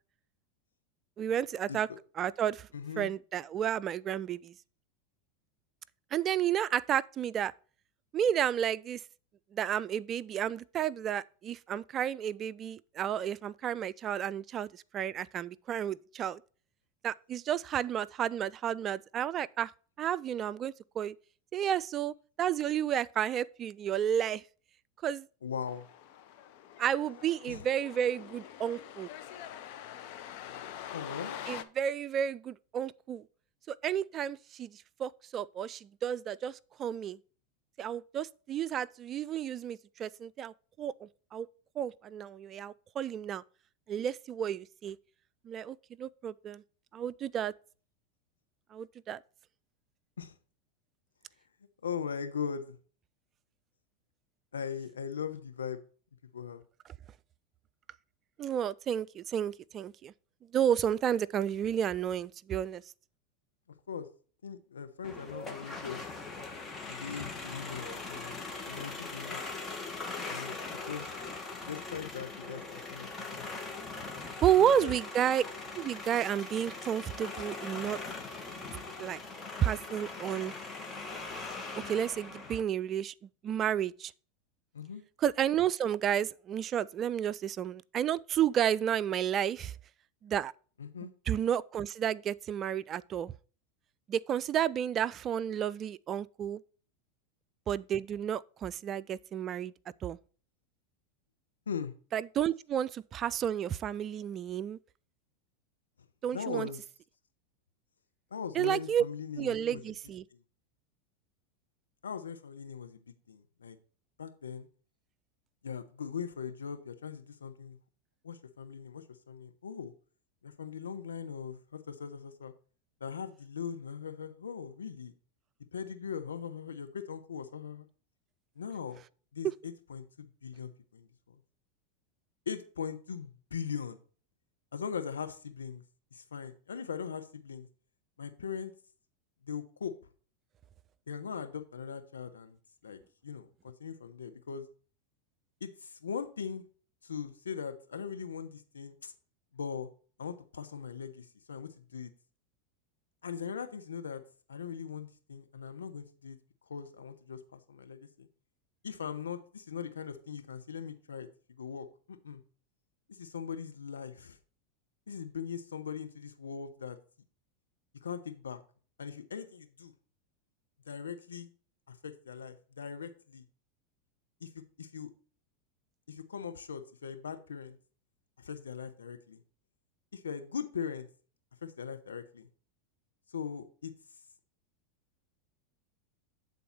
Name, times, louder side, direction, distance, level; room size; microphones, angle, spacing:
voice 1, 1.2-1.9 2.2-2.7 3.0-4.5 6.1-7.5 8.1-9.0 9.5-16.4 17.0-19.7 20.0-21.1 21.5-24.4 25.0-25.3 26.8-29.1 31.5-33.2 33.7-34.7 35.0-37.2 37.8-40.5 40.8-41.5 41.8-43.4 43.9-45.0 45.5-46.6 46.9-47.5 48.7-49.2 58.4-60.1 60.5-62.8 74.4-75.4 75.7-78.0 79.0-79.2 79.6-80.5 81.9-83.1 83.4-84.1 85.2-89.7 90.2-90.5 91.0-93.3 94.1-96.6 97.7-99.7 100.0-100.2 102.1-104.8 106.2-106.7 108.5-109.0 109.4-110.2, right 9 dB, 35° right, 0.4 m, -31 dB
voice 2, 2.7-3.1 25.4-25.9 27.5-27.6 30.9-31.4 50.2-50.3 51.8-52.8 54.5-55.8 56.3-56.6 63.9-64.1 64.4-66.0 66.9-68.4 68.7-69.4 70.3-70.6 70.8-71.1 71.7-73.5 74.4-75.0 84.7-85.0 90.8-91.1 101.7-101.9 106.3-106.8 108.3-109.8 110.3-110.4 112.0-113.0 113.3-113.8 114.2-114.7 115.6-117.8 118.2-119.9 120.4-122.5 123.0-125.1 125.7-127.9 128.6-129.0 129.3-131.1 132.5-134.0 134.7-135.8 136.1-137.7 138.2-138.7 139.4-139.9 141.1-142.6 142.8-144.7 145.6-146.6 147.0-149.1 149.5-149.9 150.2-152.1 153.2-154.2 154.5-156.4 156.7-158.3 158.8-161.3 161.6-162.4 163.1-164.4 165.1-167.0 168.0-168.6 169.0-169.9 170.9-171.5 171.9-173.4 174.4-175.1 176.1-177.8 178.4-179.4 180.1-181.1 181.6-182.5 183.3-183.9, left 7 dB, 85° left, 1.0 m, -40 dB
sound 1, 25.7-31.6, left 10 dB, 60° left, 0.7 m, -45 dB
sound 2, 65.0-82.6, left 3 dB, 25° left, 1.4 m, -41 dB
8.4 x 4.0 x 5.8 m
hypercardioid pair, 95°, 0 cm